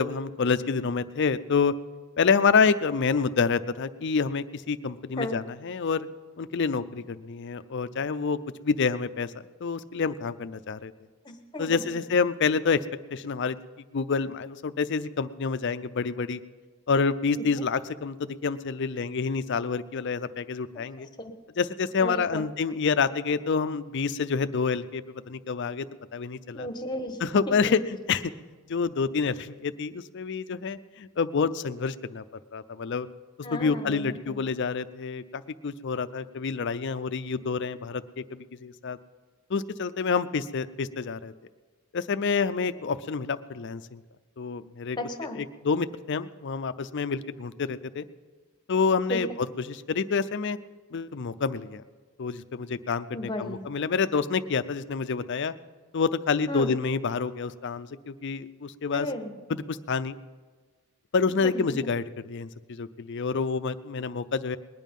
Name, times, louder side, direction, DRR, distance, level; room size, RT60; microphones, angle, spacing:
voice 1, 0.0-1.7 2.2-6.1 6.4-9.3 9.6-10.9 11.6-12.8 13.1-13.6 13.9-16.4 16.9-21.1 21.6-25.9 26.1-26.7 27.2-27.8 28.1-28.2 28.7-32.2 32.5-33.1 33.5-39.0 39.5-41.3 41.9-44.0 44.4-45.0 45.3-48.1 48.7-49.3 49.7-50.6 50.9-51.8 52.2-55.5 55.9-59.1 59.5-60.1 61.1-64.6, left 5 dB, 55° left, 13 dB, 0.5 m, -28 dB
voice 2, 11.2-11.8 17.4-17.7 20.7-21.4 22.0-22.5 26.5-27.2 27.4-27.8 33.4-34.5 45.0-45.4 49.1-49.2 53.1-53.7 56.5-56.7 58.9-59.4 61.3-62.0, left 1 dB, 20° left, 5 dB, 1.1 m, -35 dB
20.5 x 9.3 x 5.3 m, 1.4 s
head